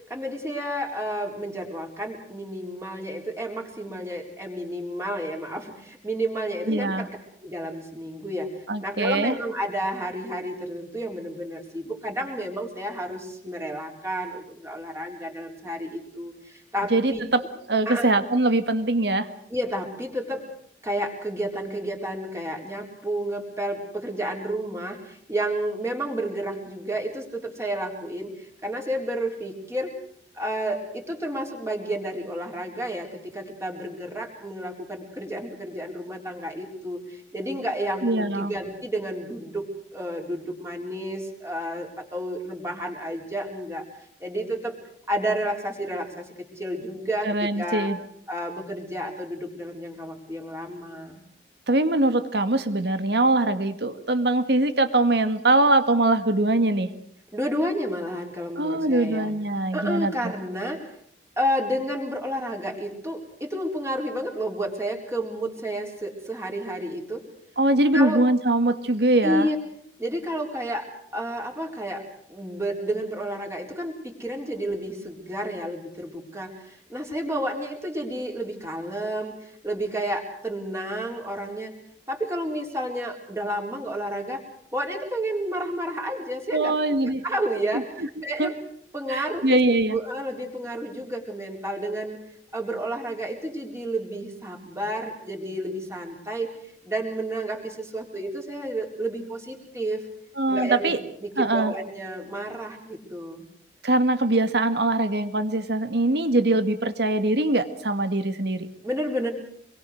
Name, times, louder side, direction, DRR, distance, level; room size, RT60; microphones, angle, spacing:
voice 1, 0.1-7.1 7.4-8.5 8.8-17.5 17.9-18.1 19.5-20.5 20.8-30.0 30.3-43.8 44.2-44.8 45.1-46.3 46.6-47.9 48.3-51.2 57.3-59.3 59.7-60.9 61.4-67.2 67.9-68.2 69.2-69.6 70.0-72.0 72.3-81.7 82.1-84.4 84.7-86.7 87.2-88.5 88.9-92.2 92.5-96.5 96.8-100.0 100.5-103.4 108.8-109.3, right 1 dB, 15° right, 1 dB, 4.1 m, -31 dB
voice 2, 6.7-7.1 8.7-9.4 16.9-17.4 17.7-19.3 38.0-38.5 47.2-48.0 51.7-56.9 58.6-60.1 67.6-69.5 86.5-87.2 87.7-88.1 88.4-88.5 89.1-90.0 100.4-101.0 101.4-101.7 103.8-108.7, right 2 dB, 70° right, 10 dB, 1.9 m, -22 dB
26.5 x 22.5 x 6.5 m, 0.65 s
head